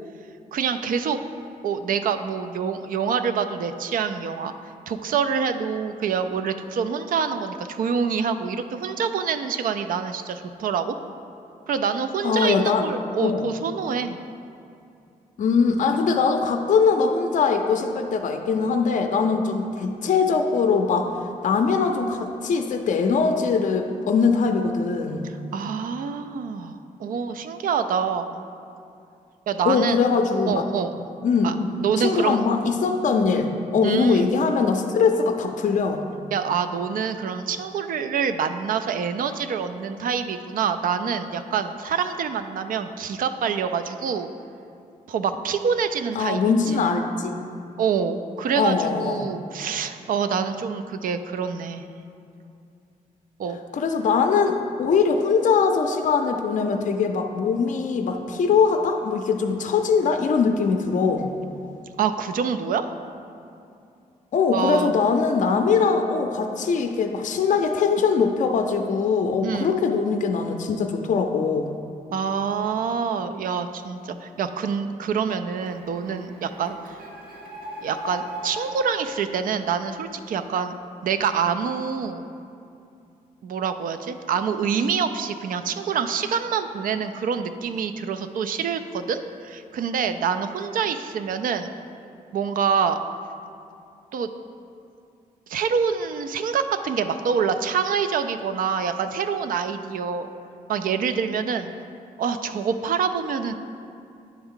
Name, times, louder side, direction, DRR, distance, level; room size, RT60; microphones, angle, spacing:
voice 1, 0.5-1.2 1.6-4.5 4.9-10.9 11.7-14.2 25.5-28.4 29.5-30.0 30.5-31.0 31.4-32.4 33.8-34.3 36.3-44.3 45.1-46.8 47.8-51.9 53.4-53.6 62.0-62.8 64.5-64.9 69.4-69.7 72.1-77.0 77.8-80.8 81.0-82.3 83.4-91.7 92.3-93.0 94.1-94.3 95.5-100.3 100.7-101.7 102.2-103.5, right 6 dB, 70° right, 10 dB, 0.4 m, -26 dB
voice 2, 12.2-12.8 13.2-13.5 15.4-21.1 21.4-25.2 29.6-30.6 31.2-31.7 32.0-36.0 46.2-47.4 48.5-49.3 53.7-61.3 64.3-71.7, left 5 dB, 60° left, 5 dB, 0.4 m, -22 dB
Printer, 75.6-80.2, right 1 dB, 90° right, 1.1 m, -39 dB
9.6 x 3.5 x 3.7 m, 2.5 s
cardioid pair, 75°, 15 cm